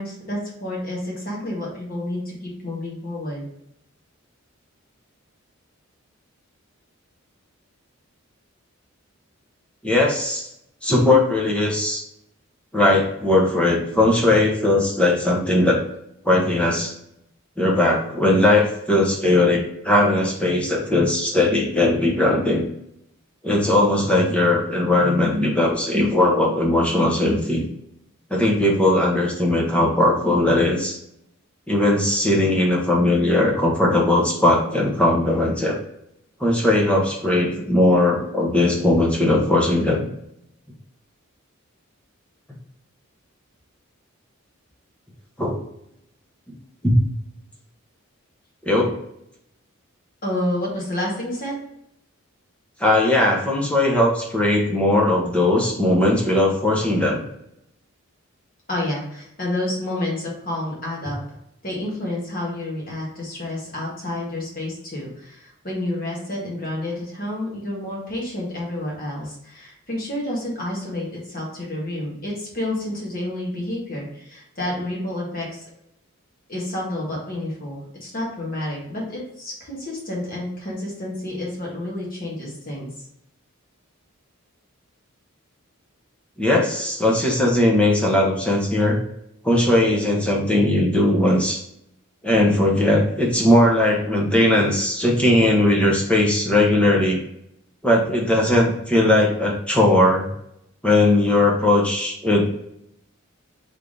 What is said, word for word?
That support is exactly what people need to keep moving forward. Yes, support really is right word for it. Feng Shui feels like something that quietly has your back. When life feels chaotic, having a space that feels steady can be grounding. It's almost like your environment becomes a form of emotional safety. I think people underestimate how powerful that is. Even sitting in a familiar, comfortable spot can calm the mindset. Feng Shui helps create more of these moments without forcing them. Yo. Uh, what was the last thing you said? Uh, yeah, Feng Shui helps create more of those moments without forcing them. Oh, yeah. And those moments of calm add up. They influence how you react to stress outside your space, too. When you're rested and grounded at home, you're more patient everywhere else. Fixture doesn't isolate itself to the room, it spills into daily behavior. That ripple effect is subtle but meaningful. It's not dramatic, but it's consistent, and consistency is what really changes things. Yes, consistency makes a lot of sense here. Feng Shui isn't something you do once and forget. It's more like maintenance, checking in with your space regularly, but it doesn't feel like a chore when you approach it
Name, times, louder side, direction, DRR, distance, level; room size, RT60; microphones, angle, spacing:
voice 1, 0.0-3.4 50.2-51.6 58.7-61.2 61.6-75.6 76.5-82.9, left 1 dB, 40° left, -3 dB, 1.6 m, -29 dB
voice 2, 9.8-10.5 10.8-12.0 12.7-15.8 16.2-16.9 17.6-22.7 23.4-27.7 28.3-31.0 31.7-35.8 36.4-40.0 45.4-45.6 46.8-47.0 48.6-48.9 52.8-57.2 86.4-89.0 89.4-91.6 92.2-97.2 97.8-100.3 100.8-102.5, left 1 dB, 5° left, -2 dB, 0.9 m, -19 dB
3.7 x 3.4 x 3.8 m, 0.78 s
head